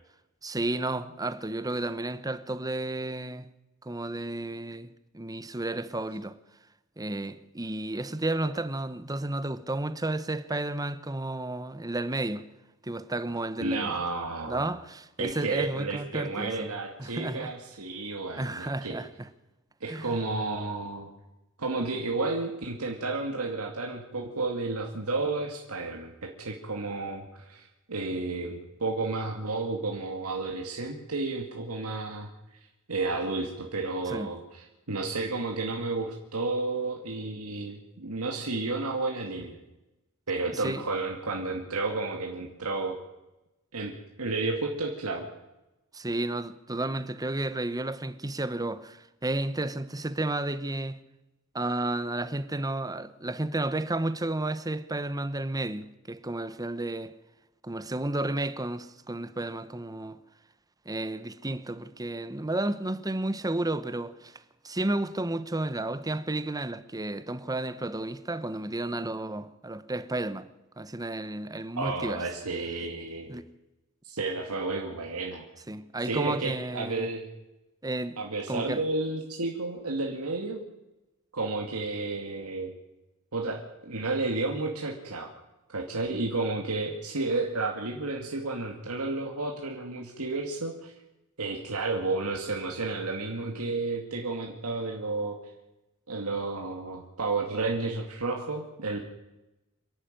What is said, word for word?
Sí, no, harto. Yo creo que también entra al top de como de mis superhéroes favoritos. Eh, y eso te iba a preguntar, ¿no? Entonces no te gustó mucho ese Spider-Man como el del medio. Tipo, está como el de la... No, ¿No? es Ese es que, muy pero es que controvertido muere eso. la chica, sí, bueno, es que es como, como que igual intentaron retratar un poco de los dos Spider-Man, ¿cachai? Como eh, un poco más bobo como adolescente y un poco más eh, adulto, Sí. pero no sé, como que no me gustó y no siguió una buena línea. Pero Tom Sí, Holland cuando entró, como que entró, en- le dio justo el clavo. sí, no, totalmente. Creo que revivió la franquicia, pero es interesante ese tema de que ah, a la gente no, la gente no pesca mucho como ese Spider-Man del medio, que es como el final de, como el segundo remake con, con un Spider-Man como eh, distinto, porque en verdad no, no estoy muy seguro, pero sí me gustó mucho en las últimas películas en las que Tom Holland es el protagonista, cuando metieron a los, a los tres Spider-Man, cuando hicieron el, el Oh, multiverse. sí, sí, esa fue muy buena. Sí, ahí Sí, como es que a, que, pe- a eh, como pesar que, del chico, el del medio, como que puta, no le dio mucho el clavo, ¿cachai? Y como que, sí, eh, la película en sí, cuando entraron los otros en el multiverso, eh, claro, pues uno se emociona, lo mismo que te comentaba de los, los Power Rangers rojos, el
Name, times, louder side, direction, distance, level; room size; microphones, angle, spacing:
voice 1, 0.4-3.5 3.8-4.9 5.1-6.3 7.0-12.5 12.8-13.9 14.5-16.7 17.0-17.5 18.4-19.3 19.9-20.2 34.1-34.3 40.5-40.8 45.9-51.0 51.5-57.1 57.6-60.2 60.8-70.5 70.8-72.2 73.3-73.5 75.7-77.1 77.8-78.2 78.5-78.8, right 2 dB, 15° right, 0.9 m, -32 dB
voice 2, 13.6-14.6 15.2-19.0 19.8-21.1 21.6-32.3 32.9-39.6 40.3-43.0 43.7-45.3 71.8-73.3 74.0-75.5 76.0-77.3 78.2-80.6 81.3-82.7 83.3-85.3 85.7-90.9 91.4-95.4 96.1-99.0, right 3 dB, 85° right, 2.3 m, -32 dB
26.0 x 11.5 x 9.1 m
head